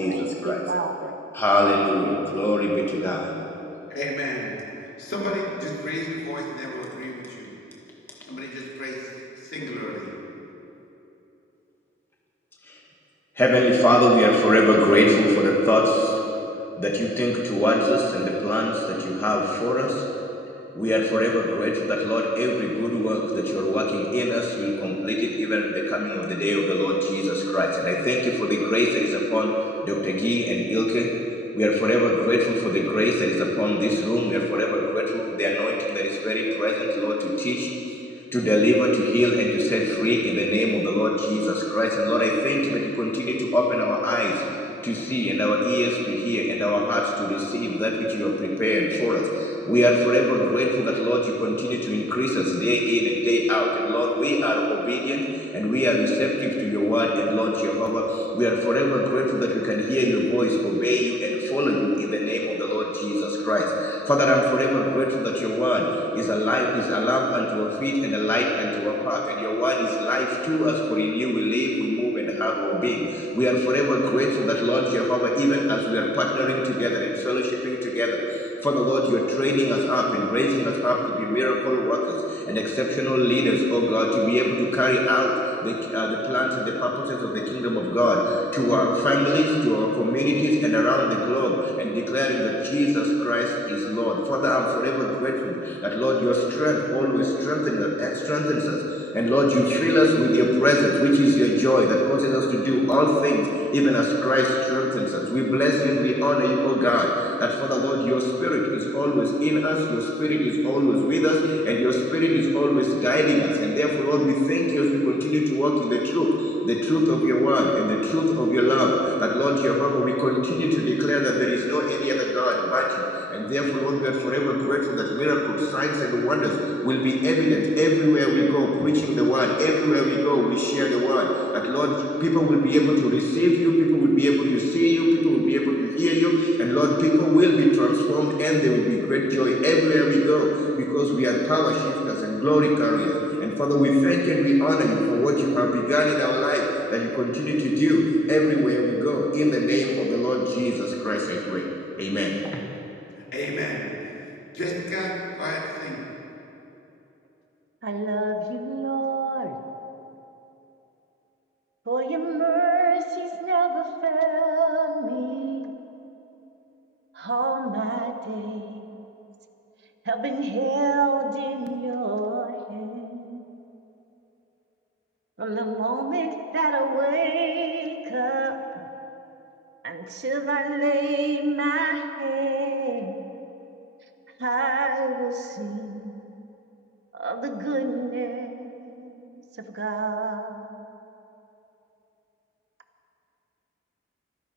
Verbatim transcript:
Jesus Christ. Hallelujah. Glory be to God. Amen. Somebody just raise your voice and they will agree with you. Somebody just praise singularly. Heavenly Father, we are forever grateful for the thoughts that you think towards us and the plans that you have for us. We are forever grateful that, Lord, every good work that you are working in us, you will complete it even in the coming of the day of the Lord Jesus Christ. And I thank you for the grace that is upon Doctor Guy and Ilke. We are forever grateful for the grace that is upon this room. We are forever grateful for the anointing that is very present, Lord, to teach, to deliver, to heal, and to set free in the name of the Lord Jesus Christ. And Lord, I thank you that you continue to open our eyes to see and our ears to hear and our hearts to receive that which you have prepared for us. We are forever grateful that, Lord, you continue to increase us day in and day out. And Lord, we are obedient and we are receptive to your word. And Lord Jehovah, we are forever grateful that we can hear your voice, obey you, and follow you in the name of the Lord Jesus Christ. Father, I'm forever grateful that your word is a light, is a lamp unto our feet and a light unto our path. And your word is life to us, for in you we live, we move, and have our being. We are forever grateful that, Lord Jehovah, even as we are partnering together and fellowshipping together, Father, Lord, you are training us up and raising us up to be miracle workers and exceptional leaders, oh God, to be able to carry out the, uh, the plans and the purposes of the kingdom of God to our families, to our communities, and around the globe, and declaring that Jesus Christ is Lord. Father, I'm forever grateful that, Lord, your strength always strengthens us, and strengthens us. And Lord, you fill us with your presence, which is your joy that causes us to do all things, even as Christ strengthens us. We bless you and we honor you, O God, that, Father, Lord, your spirit is always in us, your spirit is always with us, and your spirit is always guiding us. And therefore, Lord, we thank you as we continue to walk in the truth, the truth of your word and the truth of your love, that, Lord Jehovah, we continue to declare that there is no any other God but you. And therefore, Lord, we are forever grateful that miracles, signs, and wonders will be evident everywhere we go, preaching the word. Everywhere we go, we share the word. That, Lord, people will be able to receive you, people will be able to see you, people will be able to hear you, and Lord, people will be transformed, and there will be great joy everywhere we go, because we are power shifters and glory carriers. And Father, we thank you and we honor you for what you have begun in our life, that you continue to do everywhere we go. In the name of the Lord Jesus Christ, I pray. Amen. Amen. Jessica, go ahead and sing. I love you, Lord, for your mercies never fail me. All my days have been held in your hand. From the moment that I wake up until I lay my head, I will sing of the goodness of God.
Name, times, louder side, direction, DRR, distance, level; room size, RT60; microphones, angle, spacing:
voice 1, 0.1-1.1 1.6-2.4 157.8-159.6 161.9-165.7 167.1-169.1 170.1-173.5 175.4-178.9 179.8-183.2 184.4-186.3 187.1-189.4 189.7-190.8, right 3 dB, 80° right, 8 dB, 1.0 m, -26 dB
voice 2, 1.3-3.3 13.4-16.2 16.8-20.0 20.7-29.5 29.8-31.1 31.5-38.0 38.3-44.4 44.8-131.9 132.2-148.0 148.3-151.7 152.0-152.4, equal, 15° left, -2 dB, 1.9 m, -22 dB
voice 3, 3.9-4.5 4.8-7.5 8.3-10.1 153.2-153.9 154.5-155.1 155.4-156.0, left 1 dB, 70° left, -3 dB, 3.4 m, -31 dB
25.5 x 10.5 x 4.6 m, 3.0 s
head